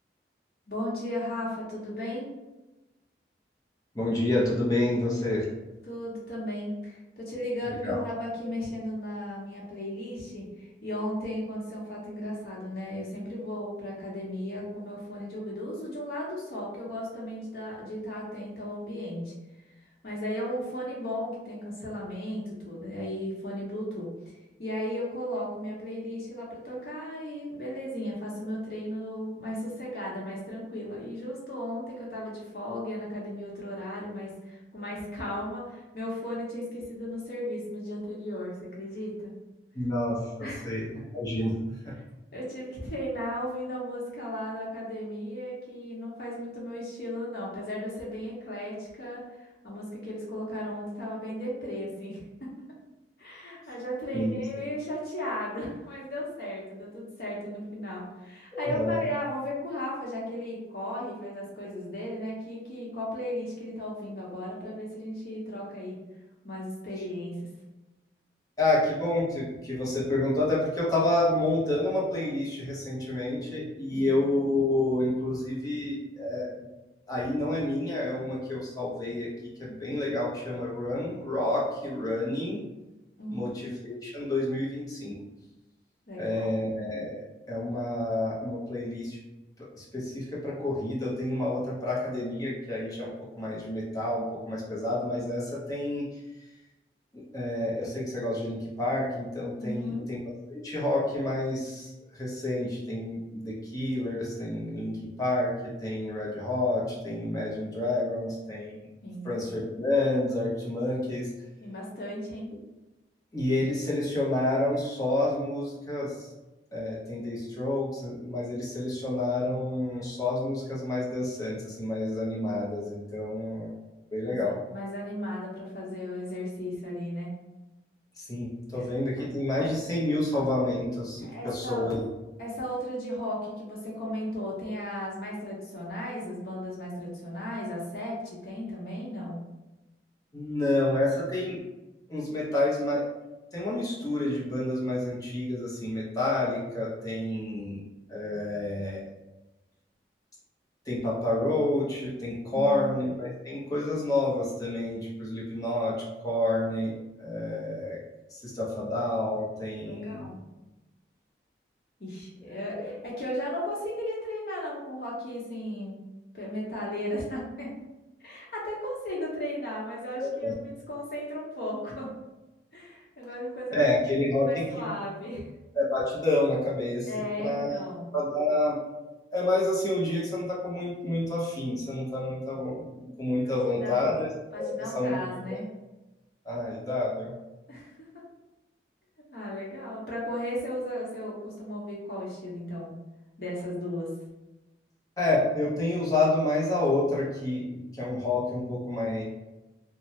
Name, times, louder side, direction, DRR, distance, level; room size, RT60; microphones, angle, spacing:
voice 1, 0.7-2.3 5.9-19.3 20.0-24.1 24.6-39.3 40.4-40.7 42.3-52.5 53.2-66.0 66.4-67.3 73.9-74.2 83.2-83.6 86.1-86.5 99.6-100.0 109.0-109.3 111.6-112.5 124.3-127.3 131.2-131.9 132.4-139.4 152.4-152.8 159.8-160.4 162.0-166.0 166.3-167.7 168.2-172.1 172.7-173.9 174.5-175.5 177.1-178.1 183.4-184.2 184.5-185.7 187.7-188.1 189.3-192.9 193.4-194.1, left 1 dB, 60° left, -4 dB, 0.9 m, -35 dB
voice 2, 3.9-5.5 7.8-8.0 39.7-40.8 41.1-41.9 54.1-54.4 58.5-59.0 68.6-76.5 77.1-79.3 79.6-82.6 83.3-85.2 86.2-89.2 89.7-96.1 97.1-100.2 100.5-108.9 109.2-111.3 113.3-116.3 116.7-123.7 124.1-124.6 128.2-132.0 140.3-141.6 142.1-143.1 143.5-147.8 148.1-149.0 150.9-158.0 158.3-160.3 162.7-163.0 170.2-170.5 173.7-174.9 175.7-177.1 177.4-177.7 178.1-178.8 179.3-184.3 184.6-185.2 185.5-185.6 186.4-187.3 195.2-199.2, left 2 dB, 20° left, -5 dB, 0.6 m, -29 dB
2.7 x 2.1 x 3.1 m, 1.0 s
head